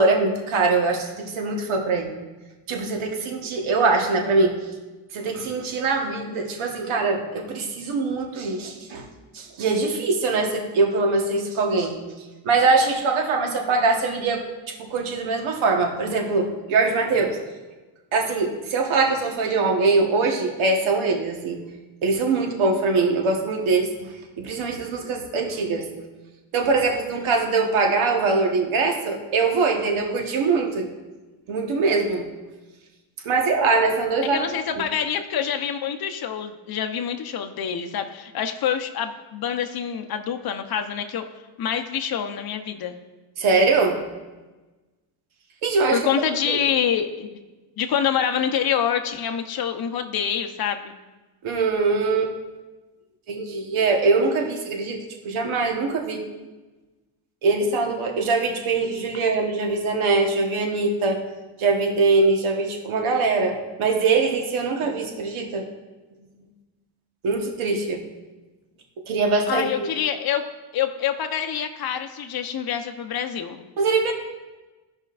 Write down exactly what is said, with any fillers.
é muito caro, eu acho que você tem que ser muito fã pra ele. Tipo, você tem que sentir, eu acho, né, pra mim, você tem que sentir na vida, tipo assim, cara, eu preciso muito ir. E é difícil, né, eu pelo menos sei isso com alguém. Mas eu acho que de qualquer forma, se eu pagasse, eu iria, tipo, curtir da mesma forma. Por exemplo, Jorge Mateus. Assim, se eu falar que eu sou fã de alguém hoje, é, são eles, assim. Eles são muito bons pra mim, eu gosto muito deles. E principalmente das músicas antigas. Então, por exemplo, no caso de eu pagar o valor do ingresso, eu vou, entendeu? Eu curti muito. Muito mesmo. Mas sei lá, né? São dois. É que eu não sei se eu pagaria, porque eu já vi muitos shows, já vi muitos shows deles, sabe? Eu acho que foi a banda, assim, a dupla, no caso, né, que eu mais vi show na minha vida. Sério? Gente, eu acho Por conta que... de, de quando eu morava no interior, tinha muito show em rodeio, sabe? Hum, entendi. É, eu nunca vi, você acredita? Tipo, jamais, nunca vi. Eles são... Eu já vi, tipo, Henrique e Juliano, já vi Zanetti, já vi Anitta... Já vi Denis, já vi, tipo, uma galera. Mas eles em si eu nunca vi, você acredita? Muito triste. Eu queria bastante. Ai, eu queria... Eu, eu, eu pagaria caro se o Justin viesse pro Brasil. Mas ele...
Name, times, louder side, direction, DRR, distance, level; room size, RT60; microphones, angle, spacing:
voice 1, 0.0-2.1 2.7-4.5 5.1-9.1 9.3-12.0 12.4-14.4 14.9-17.4 18.1-21.6 22.0-24.1 24.4-25.9 26.5-30.9 31.5-32.2 33.2-34.4 43.4-44.0 45.6-46.1 46.5-46.6 51.4-52.3 53.3-55.0 55.2-56.2 57.4-61.2 61.6-65.6 67.2-68.0 69.1-69.9 73.8-74.1, right 3 dB, 80° right, 2 dB, 1.4 m, -22 dB
voice 2, 34.3-41.2 41.6-43.0 45.9-47.3 47.8-50.9 69.5-70.4 70.7-73.6, left 8 dB, 50° left, 5 dB, 0.8 m, -26 dB
15.0 x 5.3 x 2.5 m, 1.2 s
cardioid pair, 105°, 48 cm